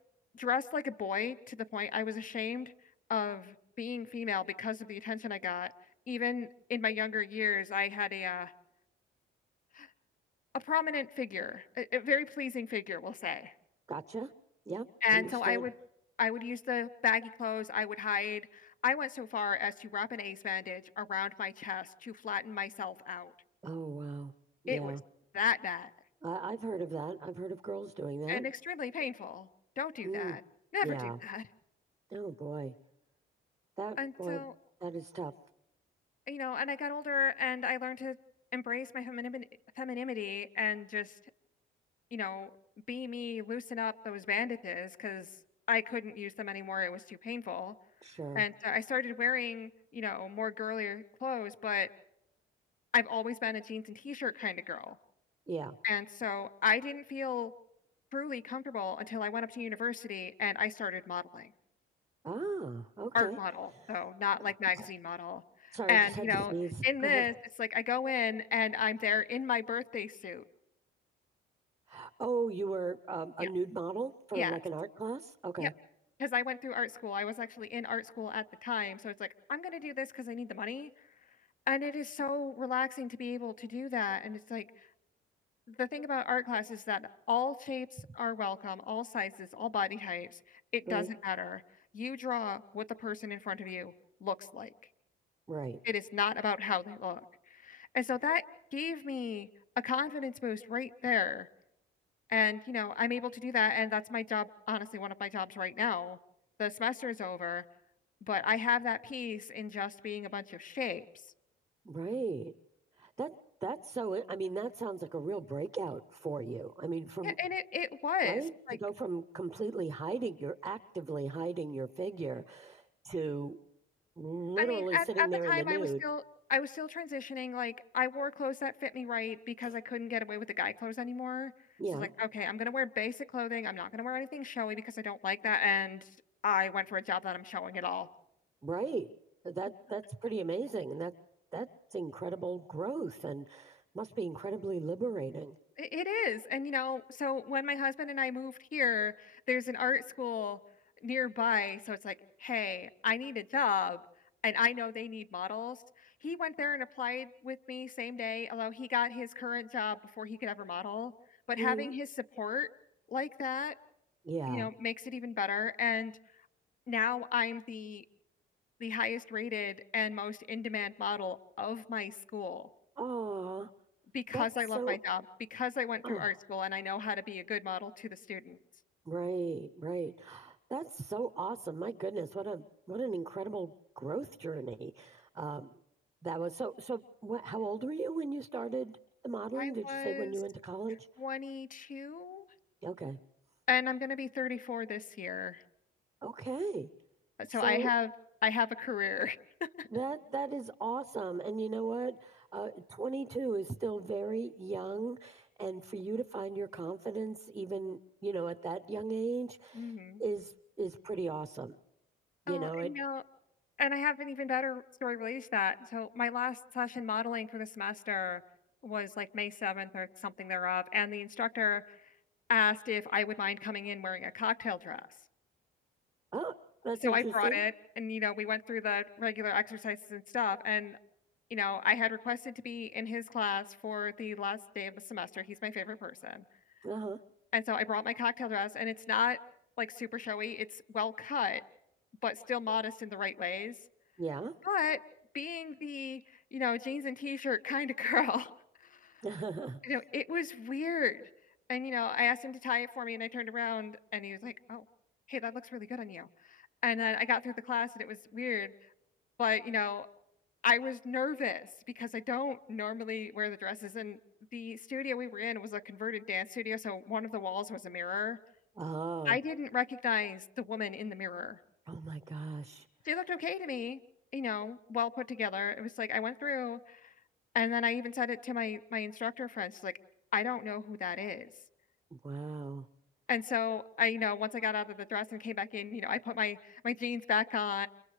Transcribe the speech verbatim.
dressed like a boy to the point I was ashamed of being female because of the attention I got. Even in my younger years, I had a uh, a prominent figure, a, a very pleasing figure, we'll say. Gotcha. Yep. And so I Understood. would I would use the baggy clothes. I would hide. I went so far as to wrap an ace bandage around my chest to flatten myself out. Oh, wow. It Yeah. was that bad I I've heard of that. I've heard of girls doing and that. extremely painful. Don't do Mm. that. Never do Yeah. that. Oh, boy. That And boy, so, that is tough. you know, and I got older and I learned to embrace my feminine femininity and just, you know, be me, loosen up those bandages because I couldn't use them anymore. It was too painful. Sure. And so I started wearing, you know, more girlier clothes, but I've always been a jeans and t-shirt kind of girl. Yeah. And so I didn't feel truly comfortable until I went up to university and I started modeling, Ah, art okay. model, so not like magazine model. Sorry, I just And, you had to know, sneeze. in Go ahead. this, it's like I go in and I'm there in my birthday suit. Oh, you were, um, a Yeah. nude model for, like, Yes. an art class? Okay. Yep. Because I went through art school. I was actually in art school at the time. So it's like, I'm going to do this because I need the money. And it is so relaxing to be able to do that. And it's like, the thing about art class is that all shapes are welcome, all sizes, all body types. It Right, doesn't matter. You draw what the person in front of you looks like. right. It is not about how they look. And so that gave me a confidence boost right there. And, you know, I'm able to do that. And that's my job, honestly, one of my jobs right now. The semester is over, but I have that peace in just being a bunch of shapes. Right. That that's so I mean, that sounds like a real breakout for you. I mean, Yeah, from and it, it was right? To like, go from completely hiding you're actively hiding your figure to I mean, literally at sitting at the there in the time, I was nude. still I was still transitioning, like, I wore clothes that fit me right because I couldn't get away with the guy clothes anymore. So, it's Yeah. like, "Okay, I'm gonna wear basic clothing, I'm not gonna wear anything showy because I don't like that," and I went for a job that I'm showing it all. Right. That that's pretty amazing, and that that's incredible growth and must be incredibly liberating. I it is, and, you know, so when my husband and I moved here, there's an art school nearby, so it's like, "Hey, I need a job, and I know they need models." He went there and applied with me same day, although he got his current job before he could ever model, but having Mhm. his support like that, you Yeah. know, makes it even better, and now I'm the the highest rated and most in demand model of my school. Aw, Because I that's love my so job, because I went through art oh, school and I know how to be a good model to the students. right, right. That's so awesome. My goodness, what a what an incredible growth journey. Um, that was so so what how old were you when you started the I modeling? Did you say when you was went to college? twenty-two Okay. and I'm gonna be thirty-four this year. Okay. Uh, So I So have I have a career. that that is awesome, and you know what? Uh, twenty-two is still very young, and for you to find your confidence, even you know at that young age, Mhm. is is pretty awesome. You Oh, know and, it. you know, and I have an even better story related to that. So my last session modeling for the semester was like May seventh or something thereof, and the instructor asked if I would mind coming in wearing a cocktail dress. Oh, that's So I brought interesting. it and, you know, we went through the regular exercises and stuff. And, you know, I had requested to be in his class for the last day of the semester. He's my favorite person. Uh huh. And so I brought my cocktail dress and it's not like super showy. It's well cut, but still modest in the right ways. Yeah. But being the, you know, jeans and t-shirt kind of girl, you know, it was weird. And, you know, I asked him to tie it for me and I turned around and he was like, "Oh, hey, that looks really good on you." And then I got through the class and it was weird, but, you know, I was nervous because I don't normally wear the dresses. And the studio we were in was a converted dance studio. So one of the walls was a mirror. I Oh. didn't recognize the woman in the mirror. Oh my gosh. She looked okay to me, you know, well put together. It was like I went through and then I even said it to my my instructor friends, like, "I don't know who that is." Wow. And so I, you know, once I got out of the dress and came back in, you know, I put my my jeans back on.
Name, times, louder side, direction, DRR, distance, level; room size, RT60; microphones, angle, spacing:
voice 1, 0.3-2.7 3.1-5.7 6.1-8.5 9.7-9.9 10.5-13.5 15.0-15.7 16.2-23.3 24.7-24.9 25.3-25.9 28.3-29.5 29.8-30.4 30.7-31.4 34.0-34.5 36.3-38.2 38.5-39.4 39.8-41.1 42.1-42.5 42.9-45.3 45.7-47.7 48.3-51.9 52.9-55.0 55.8-57.5 58.1-61.5 63.1-66.5 66.8-67.3 67.6-70.4 73.4-73.5 74.3-74.6 75.6-75.7 76.2-80.9 81.7-84.7 85.7-87.9 88.1-90.4 90.7-91.6 91.9-93.9 94.2-94.7 95.8-97.2 97.5-98.4 98.7-99.5 99.8-101.5 102.3-106.2 106.6-107.6 108.3-111.0 117.2-118.4 118.7-118.8 124.6-126.2 126.5-131.5 131.9-136.1 136.4-138.1 145.8-150.6 151.0-152.1 152.4-154.0 154.4-155.8 156.2-161.1 161.5-162.1 162.4-162.7 163.1-163.7 164.5-166.1 166.9-168.0 168.8-172.7 174.1-175.2 175.5-178.6 189.6-190.3 191.2-192.4 193.7-195.6 197.5-198.1 198.4-199.9 209.7-210.2 212.5-213.2 213.8-218.4 218.8-222.0 222.5-225.1 227.0-231.0 231.5-236.4 237.5-239.4 239.8-241.6 242.2-243.7 244.6-245.0 245.3-246.2 246.5-248.5 249.0-249.1 249.8-251.2 251.7-254.8 255.3-258.7 259.4-260.1 260.6-261.7 262.0-264.2 264.5-268.4 269.3-271.6 273.0-274.0 274.3-277.1 277.5-279.9 280.3-281.5 283.3-287.9, left 7 dB, 40° left, 15 dB, 0.8 m, -34 dB
voice 2, 13.9-14.3 14.7-15.6 23.6-24.3 24.6-25.0 26.2-28.5 30.0-30.4 30.8-31.2 32.1-32.7 33.8-34.4 34.8-35.3 48.0-48.4 55.5-55.8 62.2-63.4 63.8-64.0 64.7-64.9 65.7-67.2 71.9-75.7 88.0-88.1 90.9-91.1 95.5-95.8 111.8-112.5 113.0-113.4 113.6-117.4 118.2-118.5 118.8-123.6 124.2-126.0 129.6-129.8 131.8-132.1 138.6-139.1 139.4-141.1 141.5-145.6 161.6-161.9 164.2-164.7 173.0-173.7 174.3-174.5 174.7-175.0 176.0-176.3 179.1-185.7 186.2-189.0 189.2-191.1 192.8-193.2 196.2-196.9 197.5-197.9 199.9-210.5 210.8-211.8 212.5-212.9 226.3-226.5 226.8-227.6 236.8-237.2 244.2-244.5 249.2-249.8 268.8-269.4 271.9-272.9 282.1-282.9, right 4 dB, 20° right, 13 dB, 0.7 m, -37 dB
29.5 x 29.0 x 3.3 m, 0.82 s
cardioid pair, 90°, 20 cm